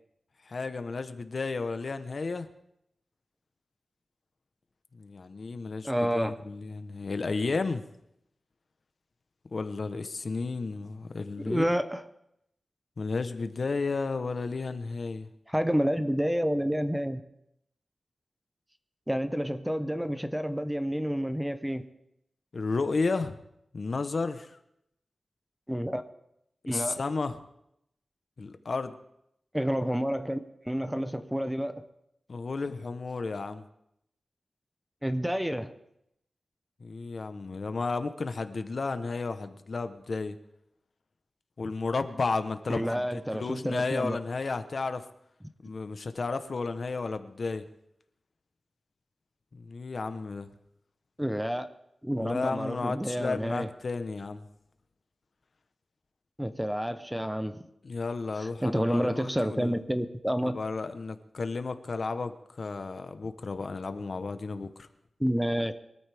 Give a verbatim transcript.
حاجة ملهاش بداية ولا ليها نهاية. يعني ايه ملهاش بداية اه. ولا ليها نهاية؟ الأيام ولا السنين؟ اللي لا. ملهاش بداية ولا ليها نهاية. حاجة ملهاش بداية ولا ليها نهاية. يعني انت لو شفتها قدامك مش هتعرف بادية منين والمنهية فين. الرؤية، النظر، لا. لا. السماء، الأرض. اغلب حمارك كان خلينا نخلص الفورة دي بقى. غلب حمور يا عم. الدايرة. ايه يا عم ده، ما ممكن احدد لها نهاية واحدد لها بداية. والمربع ما انت لو لا انت لو محددتلوش شفت نهاية الرسمة ولا بقى. نهاية هتعرف. م- مش هتعرف له ولا نهاية ولا بداية. ايه يا عم ده. لا لا يا مربع عم ما معروف له عدتش بداية لاعب معاك ونهاية. تاني يا عم. ما تلعبش يا عم. يلا اروح انت انا كل بقى مرة دلوقتي تخسر وتعمل وال... كده نبقى تتقمص. نكلمك العبك آه، بكرة بقى نلعبوا مع بعضينا بكرة. ماشي.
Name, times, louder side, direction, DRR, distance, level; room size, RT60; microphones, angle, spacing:
voice 1, 0.5-2.5 4.9-7.8 9.5-11.7 13.0-15.3 22.5-23.4 23.7-24.6 26.7-27.4 28.4-28.9 32.3-33.6 36.8-40.3 41.6-45.0 45.6-47.6 49.5-50.5 52.2-54.5 57.8-59.8 60.4-64.9, left 4 dB, 55° left, 10 dB, 0.9 m, -33 dB
voice 2, 5.8-6.4 11.4-12.0 15.5-17.2 19.1-21.9 25.7-26.0 26.7-27.0 29.5-30.4 30.7-31.8 35.0-35.7 42.7-44.2 51.2-51.7 52.0-53.7 56.4-57.6 58.4-60.6 65.2-65.7, equal, 5° right, 9 dB, 0.8 m, -29 dB
23.0 x 13.5 x 3.5 m, 0.78 s
wide cardioid pair, 130°, 0 cm